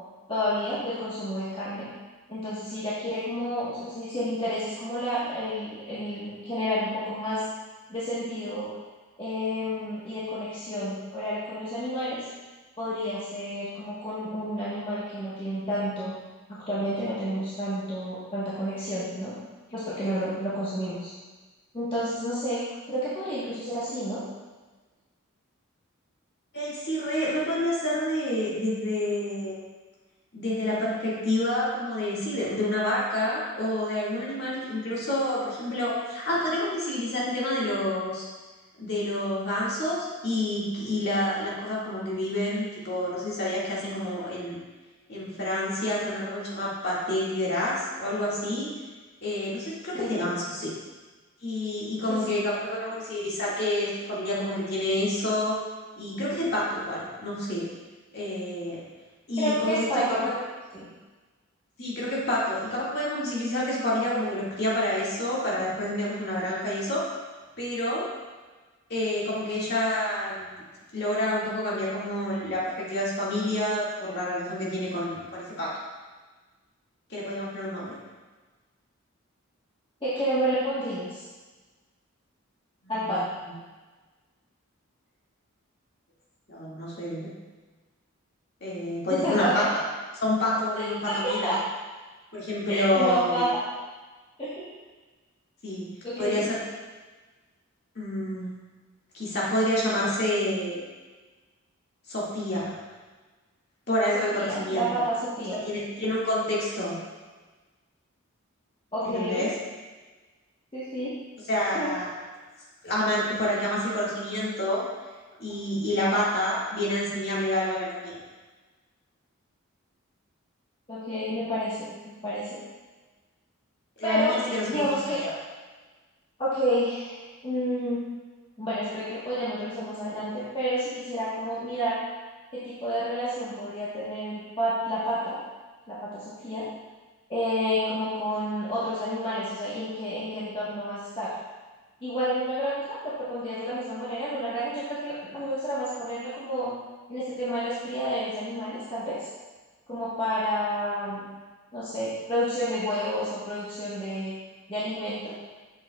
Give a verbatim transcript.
todavía del consumo de carne. Entonces, si ella quiere como, si, si el interés es como la, la- el, el generar un poco más de sentido em, y de conexión real con los animales, podría ser como con un animal que no tienen tanto, actualmente no tenemos tanto, tanta conexión, ¿no? Pues porque no lo, lo consumimos. Entonces, no sé, creo que podría incluso ser así, ¿no? Eh, sí, re, re podría ser de, desde, desde la perspectiva como de, sí, de, de una vaca o de algún animal, incluso, por ejemplo, ah, podríamos visibilizar el tema de los, de los gansos y, y la, las cosas como que viven, tipo, no sé si sabías que hacen como en, en Francia, creo que no me se llama paté de gras o algo así, eh, no sé, creo que es de Sí, ganso, sí. Y, y sí, como que sí. capaz podemos visibilizar que esta familia como que tiene eso, y creo que es de pato igual, no sé. Eh, y Creo que como que es esto capaz, pato. Sí. sí, creo que es pato, y capaz podemos visibilizar que su familia como que los cría para eso, para después venderlos en una granja y eso, pero eh, como que ella logra un poco cambiar como la perspectiva de su familia por la relación que tiene con, con ese pato, que le podemos poner un nombre. ¿Qué, qué nombre le pondrías al pato? Mm, no, no sé. Eh, puede ser una pata. O sea, un pato, un pato mira. Por Una ejemplo, pata. sí, podría Ok. ser. mm, Quizás podría llamarse Sofía, por algo de Sofía, la conocimiento. pata O sea, Sofía. tiene, tiene un contexto, Ok. ¿entendés? Sí, sí. O sea, ama- por el que amas el conocimiento y, y la pata viene a enseñarle algo a la niña. Ok, me parece, me parece. La Pero, niña sí que no se puede digamos que, Sofía. ok, mm, bueno, eso creo que lo podríamos revisar más adelante, pero si quisiera como mirar qué tipo de relación podría tener el pat- la pata, la pata Sofía, eh, como con otros animales, o sea, y en qué, en qué entorno va a estar. Igual en una granja, lo propondrías de la misma manera, en una granja, yo creo que a mí me gustaría más ponerlo como en este tema de los criaderos de animales, tal vez, como para, no sé, producción de huevos o producción de, de alimento,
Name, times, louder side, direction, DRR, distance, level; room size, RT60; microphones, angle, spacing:
voice 1, 0.3-1.8 2.3-7.4 7.9-8.7 9.2-12.2 12.8-16.2 16.5-19.3 19.7-21.1 21.7-24.2 49.9-50.1 52.1-52.2 59.4-60.3 60.7-60.9 80.0-81.2 82.9-83.2 89.1-89.5 90.7-91.5 92.7-93.6 94.4-94.6 96.0-96.4 104.3-105.6 108.9-109.5 110.7-111.1 111.7-111.9 120.9-122.6 124.0-124.4 124.7-125.2 126.4-128.0 128.6-132.0 132.6-135.4 135.9-136.6 137.3-141.3 142.0-146.7 147.1-149.2 149.9-151.3 151.7-154.3 154.7-155.3, equal, 25° left, -10 dB, 1.2 m, -30 dB
voice 2, 26.5-29.6 30.3-38.2 38.8-44.6 45.1-48.7 49.2-50.7 51.4-55.6 56.0-57.7 58.1-58.8 59.3-60.2 61.8-67.0 67.6-68.1 68.9-70.6 70.9-75.8 77.1-77.9 82.8-83.2 83.4-83.5 86.5-87.3 88.6-89.7 90.1-91.5 92.3-93.5 95.6-95.9 96.2-96.6 98.0-98.5 99.1-100.8 102.1-102.7 103.9-105.0 105.5-107.0 109.1-109.5 111.5-112.1 112.8-114.8 115.4-118.2 124.0-124.9 125.2-125.3, left 1 dB, 50° left, -7 dB, 1.9 m, -28 dB
7.2 x 6.9 x 2.3 m, 1.3 s
head